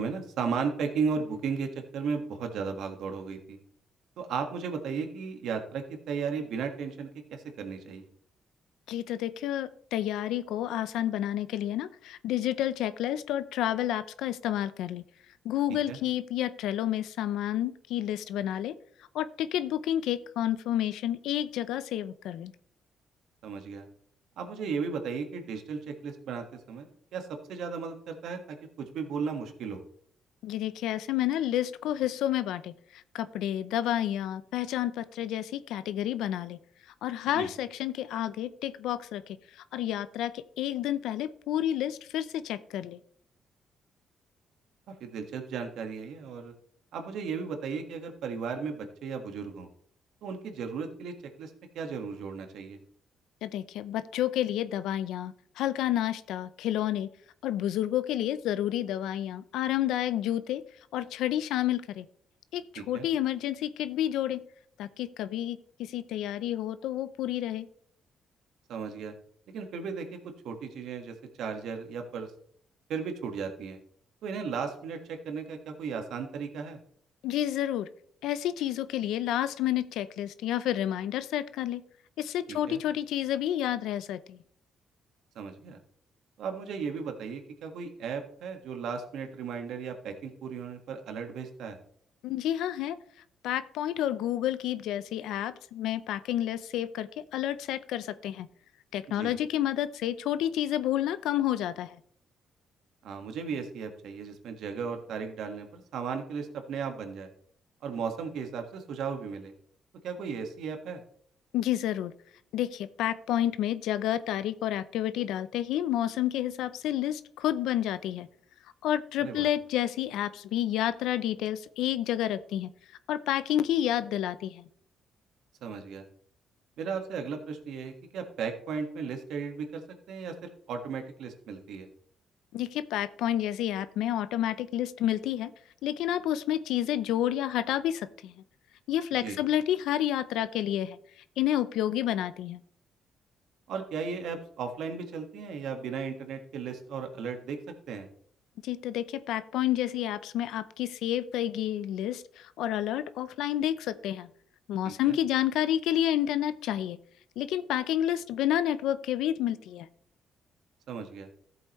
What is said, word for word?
है ना, सामान पैकिंग और बुकिंग के चक्कर में बहुत ज़्यादा भाग-दौड़ हो गई थी। तो आप मुझे बताइए कि यात्रा की तैयारी बिना टेंशन के कैसे करनी चाहिए? जी, तो देखिए तैयारी को आसान बनाने के लिए ना डिजिटल चेकलिस्ट और ट्रैवल ऐप्स का इस्तेमाल कर लें। ठीक गूगल है। कीप या ट्रेलो में सामान की लिस्ट बना लें और टिकट बुकिंग के कॉन्फर्मेशन एक जगह सेव कर लें। समझ गया। आप मुझे ये भी बताइए कि डिजिटल चेकलिस्ट बनाते समय क्या सबसे ज़्यादा मदद करता है ताकि कुछ भी भूलना मुश्किल हो? जी देखिए, ऐसे में ना लिस्ट को हिस्सों में बांटें। कपड़े, दवाइयाँ, पहचान पत्र जैसी कैटेगरी बना लें और हर जी, सेक्शन के आगे टिक बॉक्स रखें और यात्रा के एक दिन पहले पूरी लिस्ट फिर से चेक कर लें। काफ़ी दिलचस्प जानकारी है ये। और आप मुझे ये भी बताइए कि अगर परिवार में बच्चे या बुजुर्ग हों, तो उनकी ज़रूरत के लिए चेकलिस्ट में क्या ज़रूर जोड़ना चाहिए? तो देखिए बच्चों के लिए दवाइयाँ, हल्का नाश्ता, खिलौने और बुजुर्गों के लिए ज़रूरी दवाइयाँ, आरामदायक जूते और छड़ी शामिल करें। एक ठीक है। छोटी इमरजेंसी किट भी जोड़ें ताकि कभी किसी तैयारी हो तो वो पूरी रहे। समझ गया। लेकिन फिर भी देखिए कुछ छोटी चीज़ें जैसे चार्जर या पर्स फिर भी छूट जाती हैं। तो इन्हें लास्ट मिनट चेक करने का क्या कोई आसान तरीका है? जी ज़रूर, ऐसी चीज़ों के लिए लास्ट मिनट चेकलिस्ट या फिर रिमाइंडर सेट कर लें। इससे ठीक छोटी है, छोटी चीज़ें भी याद रह सकती। समझ गया। तो आप मुझे ये भी बताइए कि क्या कोई ऐप है जो लास्ट मिनट रिमाइंडर या पैकिंग पूरी होने पर अलर्ट भेजता है? जी हाँ, है। पैक पॉइंट और गूगल कीप जैसी ऐप्स में पैकिंग लिस्ट सेव करके अलर्ट सेट कर सकते हैं। जी। टेक्नोलॉजी की मदद से छोटी चीज़ें भूलना कम हो जाता है। हाँ, मुझे भी ऐसी ऐप चाहिए जिसमें जगह और तारीख डालने पर सामान की लिस्ट अपने आप बन जाए और मौसम के हिसाब से सुझाव भी मिले। तो क्या कोई ऐसी ऐप है? जी ज़रूर। देखिए, पैक पॉइंट में जगह, तारीख और एक्टिविटी डालते ही मौसम के हिसाब से लिस्ट खुद बन जाती है। और अरे वाह! ट्रिपलेट जैसी ऐप्स भी यात्रा डिटेल्स एक जगह रखती हैं और पैकिंग की याद दिलाती हैं। समझ गया। मेरा आपसे अगला प्रश्न ये है कि क्या पैक पॉइंट में लिस्ट एडिट भी कर सकते हैं या सिर्फ ऑटोमेटिक लिस्ट मिलती है? देखिए, पैक पॉइंट जैसी ऐप में ऑटोमेटिक लिस्ट मिलती है, लेकिन आप उसमें चीज़ें जोड़ या हटा भी सकते हैं। ये जी। फ्लेक्सिबिलिटी हर यात्रा के लिए है, इन्हें उपयोगी बनाती है। और क्या ये ऐप्स ऑफ़लाइन भी चलती हैं या बिना इंटरनेट के लिस्ट और अलर्ट देख सकते हैं? जी, तो देखिए पैक पॉइंट जैसी ऐप्स में आपकी सेव की गई लिस्ट और अलर्ट ऑफलाइन देख सकते हैं। ठीक मौसम है, की जानकारी के लिए इंटरनेट चाहिए, लेकिन पैकिंग लिस्ट बिना नेटवर्क के भी मिलती है। समझ गया।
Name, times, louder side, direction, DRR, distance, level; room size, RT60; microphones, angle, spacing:
voice 1, 0.0-1.7 1.9-3.6 4.2-8.0 15.9-16.0 23.4-23.9 24.4-29.8 37.3-37.5 45.0-46.5 46.9-49.7 50.2-52.8 62.7-63.1 68.7-69.1 69.5-72.3 72.9-73.8 74.2-76.8 82.5-82.8 85.3-85.8 86.4-91.8 99.2-99.3 103.0-107.3 107.8-109.5 110.0-111.0 119.2-119.5 125.6-126.0 126.8-129.8 130.1-131.9 139.2-139.4 143.7-147.6 147.9-148.1 154.8-155.2 160.9-161.3, right 5 dB, 80° right, 5 dB, 1.6 m, -35 dB
voice 2, 8.9-15.0 15.4-18.7 19.1-22.5 30.4-36.6 37.0-39.2 39.7-43.0 53.4-57.1 57.4-60.6 60.9-62.1 62.5-64.4 64.8-67.7 77.2-77.9 78.2-81.8 82.2-84.4 92.2-93.0 93.4-98.5 98.9-102.0 111.5-112.1 112.5-118.3 118.8-122.7 123.1-124.6 132.5-135.5 135.8-138.3 138.9-141.0 141.4-142.6 148.6-154.3 154.7-157.0 157.4-159.9, left 12 dB, 90° left, 15 dB, 0.5 m, -30 dB
14.0 x 7.9 x 3.1 m, 0.63 s
cardioid pair, 90°, 0 cm